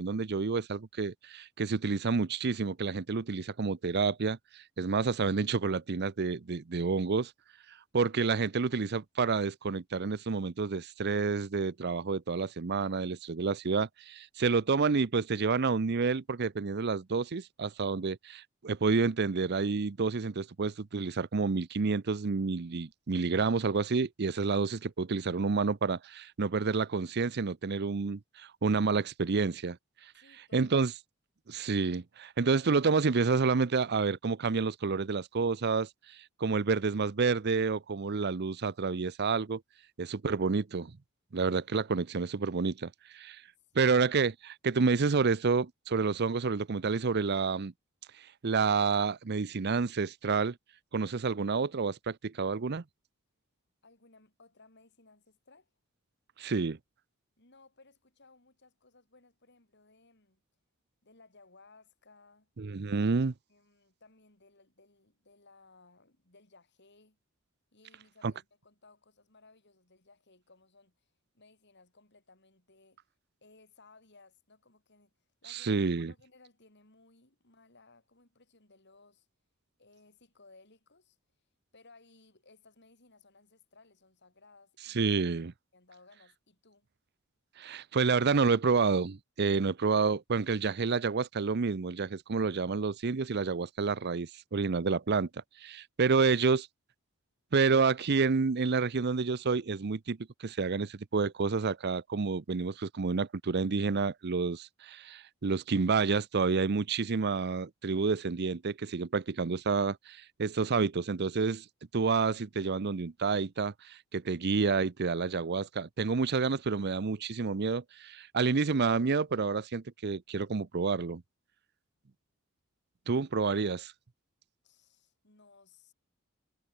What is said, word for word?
donde yo vivo es algo que, que se utiliza muchísimo, que la gente lo utiliza como terapia. Es más, hasta venden chocolatinas de, de, de hongos, porque la gente lo utiliza para desconectar en estos momentos de estrés, de trabajo de toda la semana, del estrés de la ciudad. Se lo toman y pues te llevan a un nivel, porque dependiendo de las dosis, hasta donde he podido entender, hay dosis, entonces tú puedes utilizar como mil quinientos mili- miligramos, algo así, y esa es la dosis que puede utilizar un humano para no perder la conciencia y no tener un, una mala experiencia. Sí, total. Entonces, sí, entonces tú lo tomas y empiezas solamente a, a ver cómo cambian los colores de las cosas, cómo el verde es más verde o cómo la luz atraviesa algo. Es súper bonito. La verdad que la conexión es súper bonita. Pero ahora que, que tú me dices sobre esto, sobre los hongos, sobre el documental y sobre la, la medicina ancestral, ¿conoces alguna otra o has practicado alguna? ¿Alguna otra medicina ancestral? Sí. No, pero he escuchado muchas cosas buenas, por ejemplo, de, mm, de la ayahuasca, Ujú. em, también del, del, de la, del yagé. Y mis Aunque, amigas me han contado cosas maravillosas del yagé, como son medicinas completamente eh, sabias, ¿no? Como que la gente por sí. lo general tiene muy mala como impresión de los eh, psicodélicos, pero ahí estas medicinas son ancestrales, son sagradas y Sí, me han dado ganas. ¿Y tú? pues la verdad no lo he probado. Eh, no he probado, bueno, que el yaje y la ayahuasca es lo mismo. El yaje es como lo llaman los indios y la ayahuasca es la raíz original de la planta. Pero ellos, pero aquí en, en la región donde yo soy es muy típico que se hagan este tipo de cosas. Acá como venimos pues como de una cultura indígena, los, los quimbayas, todavía hay muchísima tribu descendiente que siguen practicando esta, estos hábitos. Entonces tú vas y te llevan donde un taita que te guía y te da la ayahuasca. Tengo muchas ganas, pero me da muchísimo miedo. Al inicio me da miedo, pero ahora siento que quiero como probarlo. ¿Tú probarías? No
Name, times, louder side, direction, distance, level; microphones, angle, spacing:
voice 1, 0.0-7.3 7.9-29.8 30.5-30.9 31.5-39.6 40.0-40.9 41.3-43.4 43.7-47.7 48.4-50.5 50.9-52.8 56.4-56.8 62.6-63.3 68.2-68.3 75.5-76.1 84.9-85.5 87.6-96.7 97.5-111.6 111.9-121.2 123.1-123.9, right 4 dB, 50° right, 0.6 m, -29 dB
voice 2, 30.1-30.9 43.4-43.9 53.8-55.7 57.4-60.4 61.0-62.5 63.5-67.2 67.7-73.0 73.4-75.1 75.4-79.3 79.8-81.2 81.7-85.1 85.7-86.9 96.0-96.2 123.1-123.5 124.6-125.9, left 3 dB, 55° left, 6.6 m, -61 dB
head